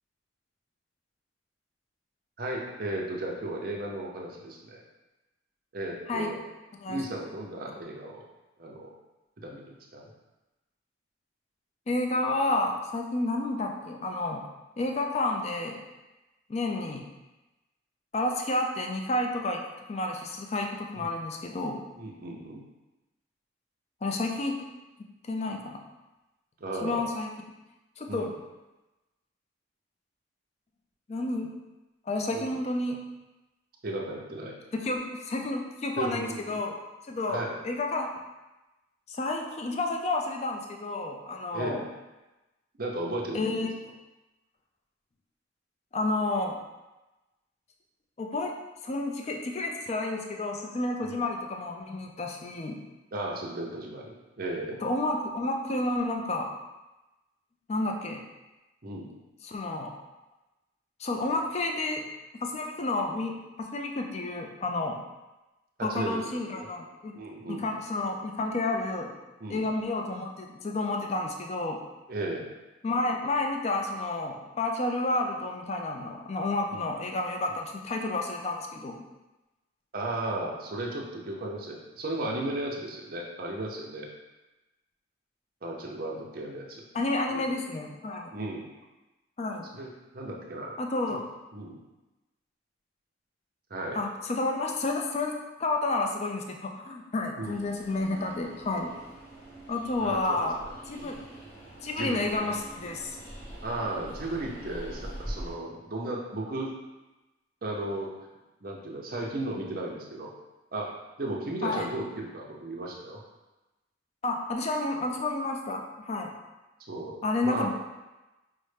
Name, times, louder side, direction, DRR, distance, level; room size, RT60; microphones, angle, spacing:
voice 1, 2.4-4.8 5.7-6.4 6.9-8.2 8.6-8.9 9.4-10.1 20.9-21.1 22.0-22.6 26.6-27.1 28.1-28.3 32.3-32.5 33.8-34.6 36.0-36.6 37.3-37.6 41.5-41.9 42.8-43.6 51.0-51.2 53.1-54.8 58.8-59.1 65.8-66.7 67.1-67.7 69.4-69.7 72.1-72.5 76.7-76.8 79.9-84.1 85.6-86.8 87.3-87.5 88.3-88.7 89.7-90.8 91.5-91.8 93.7-94.0 97.4-97.6 100.0-101.2 102.0-102.6 103.6-106.7 107.6-108.3 108.6-110.3 110.7-113.2 116.9-117.7, right 1 dB, 50° right, -1 dB, 0.6 m, -35 dB
voice 2, 11.9-14.4 14.8-15.8 16.5-17.1 18.1-19.6 19.9-21.8 24.0-24.6 25.3-25.8 26.8-27.3 28.0-28.3 31.1-31.5 32.1-33.0 34.7-36.7 37.1-38.1 39.1-41.9 43.3-43.7 45.9-46.6 48.2-48.5 48.8-52.8 54.8-56.5 57.7-58.2 59.4-59.9 61.0-62.0 62.4-65.0 65.8-67.1 67.5-69.1 69.5-71.8 72.8-79.0 86.9-88.3 89.4-89.7 90.8-91.3 93.9-98.9 99.7-100.6 100.9-101.1 101.8-103.2 111.6-111.9 114.2-116.3 117.2-117.7, left 2 dB, 35° left, 2 dB, 0.4 m, -30 dB
Train, 97.4-105.5, right 1 dB, 10° left, 0.9 m, -44 dB
5.4 x 2.1 x 3.2 m, 1.1 s
head